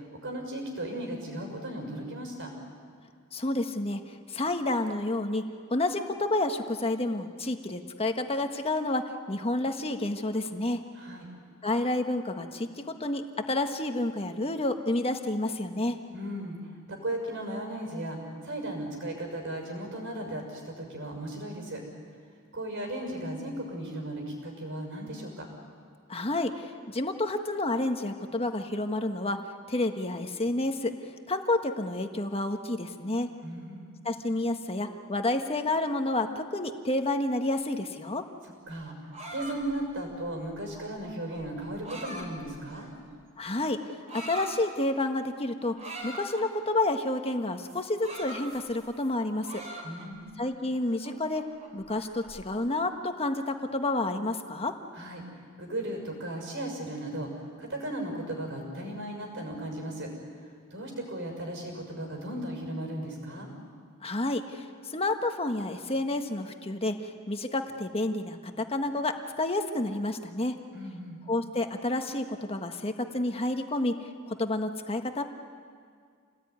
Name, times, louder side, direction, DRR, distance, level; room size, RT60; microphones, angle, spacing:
voice 1, 0.0-2.5 10.9-11.3 16.1-21.8 22.5-25.5 33.4-34.0 38.4-42.9 49.8-50.3 54.9-55.2 55.6-60.1 60.4-63.5 70.7-71.2, right 1 dB, 60° right, 2 dB, 6.3 m, -36 dB
voice 2, 3.3-5.4 5.7-9.0 9.3-10.8 11.6-16.0 26.1-29.4 29.7-30.9 31.3-33.3 34.0-38.2 43.4-43.8 44.1-45.7 46.0-49.6 50.4-51.4 51.7-54.7 64.0-66.9 67.3-70.5 71.3-75.2, left 2 dB, 25° left, 5 dB, 1.5 m, -29 dB
sound 1, 38.7-43.1 43.8-44.5 45.8-46.5 47.6-49.1 49.4-50.3 50.7-52.4, right 1 dB, 35° right, 4.2 m, -43 dB
28.5 x 19.0 x 9.6 m, 2.1 s
head